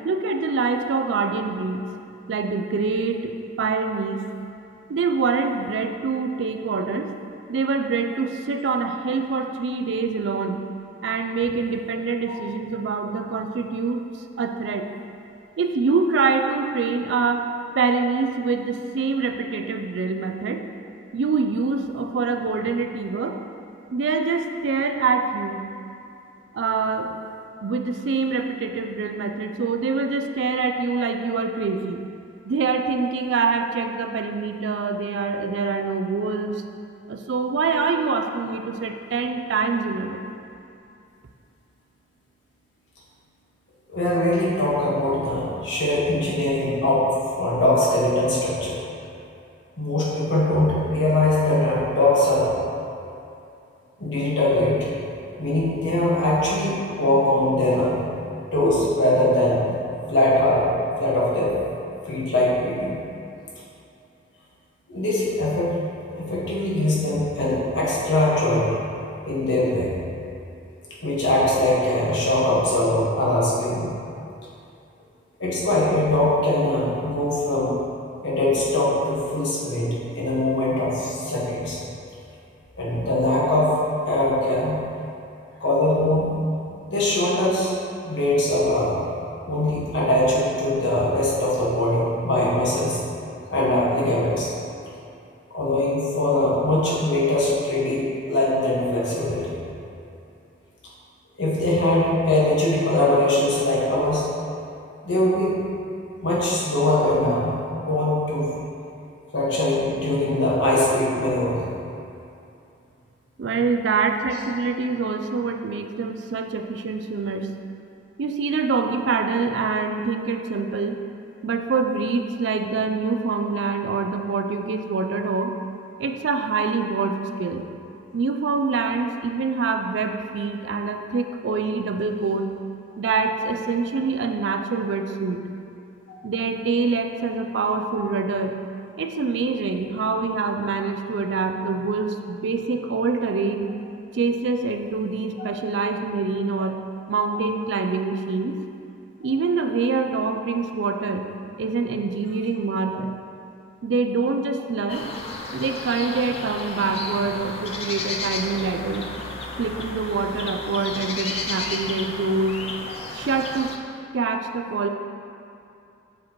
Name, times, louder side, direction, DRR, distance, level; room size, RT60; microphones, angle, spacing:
voice 1, 0.0-1.8 2.3-4.3 4.9-7.1 7.5-10.6 11.0-14.0 14.4-14.9 15.6-17.5 17.7-20.6 21.1-23.4 23.9-25.6 26.5-27.2 27.6-32.1 32.5-36.6 37.1-40.2 113.4-117.5 118.2-121.0 121.4-125.5 126.0-127.6 128.1-132.5 133.0-135.4 136.2-138.6 139.0-143.7 144.1-146.8 147.1-148.6 149.2-151.3 151.6-153.1 153.8-155.0 155.5-159.1 159.6-162.5 163.1-163.8 164.1-164.9, right 4 dB, 70° right, 6 dB, 0.4 m, -25 dB
voice 2, 43.9-47.1 47.4-48.8 49.8-52.5 54.0-54.9 55.4-58.0 58.5-59.8 60.1-60.7 61.0-61.5 62.0-63.0 64.9-65.7 66.1-68.8 69.2-69.9 71.0-73.9 75.4-77.7 78.2-81.8 82.8-83.8 84.0-84.8 85.6-86.4 86.9-87.7 88.0-89.0 89.5-93.0 93.5-94.5 95.5-99.5 101.4-104.3 105.0-105.5 106.2-107.6 107.9-108.5 109.3-111.6, left 1 dB, 75° left, -6 dB, 1.4 m, -21 dB
sound 1, 154.9-163.8, left 3 dB, 35° left, 0.4 m, -33 dB
7.2 x 4.4 x 3.0 m, 2.6 s
head